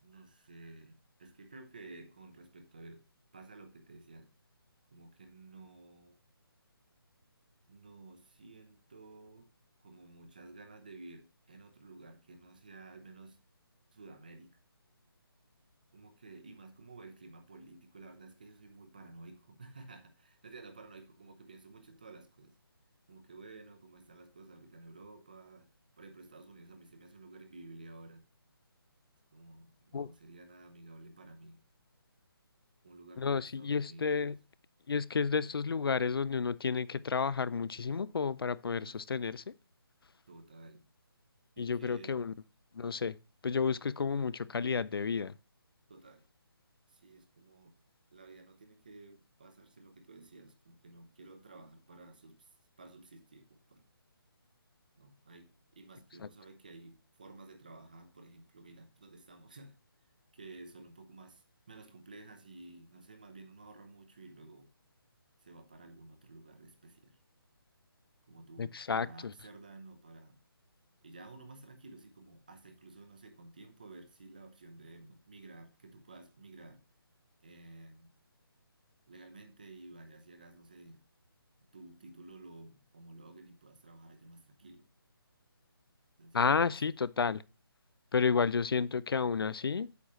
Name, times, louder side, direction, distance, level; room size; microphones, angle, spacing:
voice 1, 0.0-3.0 3.3-4.3 4.9-6.2 7.7-9.5 9.8-13.4 13.9-14.5 15.9-22.6 23.1-25.7 26.0-28.3 29.3-31.6 32.8-34.4 38.8-39.2 40.3-40.8 41.6-42.2 45.9-46.2 46.9-47.8 48.1-52.5 52.8-53.9 55.0-59.8 60.3-64.7 65.4-67.2 68.3-70.4 71.0-76.8 77.4-78.1 79.1-81.0 81.7-84.9 86.2-86.7, right 2 dB, 20° right, 0.6 m, -53 dB
voice 2, 33.2-34.3 34.9-39.5 41.6-42.3 42.7-43.2 43.4-45.3 68.6-69.3 86.3-87.4 88.1-89.9, left 5 dB, 75° left, 0.4 m, -31 dB
8.4 x 6.3 x 3.0 m
hypercardioid pair, 180°, 12 cm